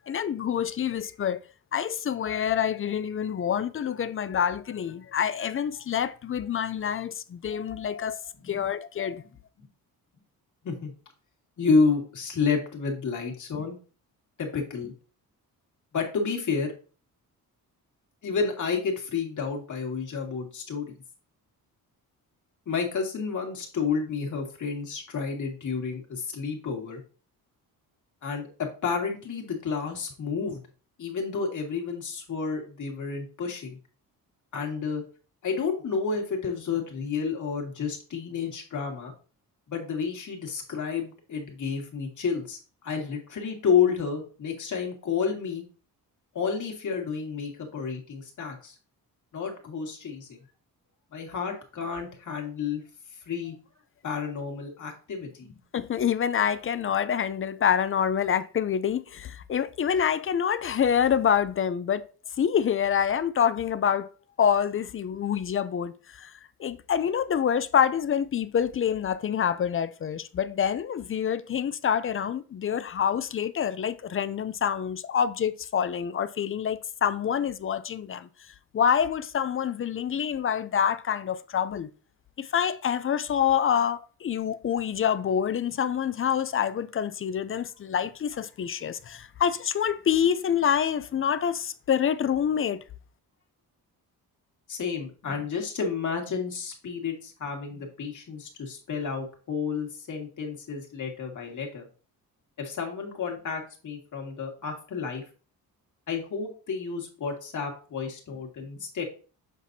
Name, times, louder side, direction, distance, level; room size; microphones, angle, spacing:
voice 1, 0.1-1.4 1.7-8.2 8.5-9.2 55.7-62.1 62.4-64.1 64.4-78.3 78.7-81.9 82.4-92.8, left 8 dB, 35° left, 0.4 m, -26 dB
voice 2, 11.6-13.8 14.4-14.9 15.9-16.7 18.2-20.9 22.7-27.0 28.2-30.6 31.0-33.8 34.5-35.0 35.4-39.1 39.7-45.6 46.3-48.8 49.3-50.4 51.1-52.8 53.3-53.5 54.0-55.6 94.7-101.9 102.6-105.2 106.1-109.0, left 5 dB, 55° left, 2.0 m, -30 dB
7.3 x 5.9 x 2.7 m
wide cardioid pair, 145°, 37 cm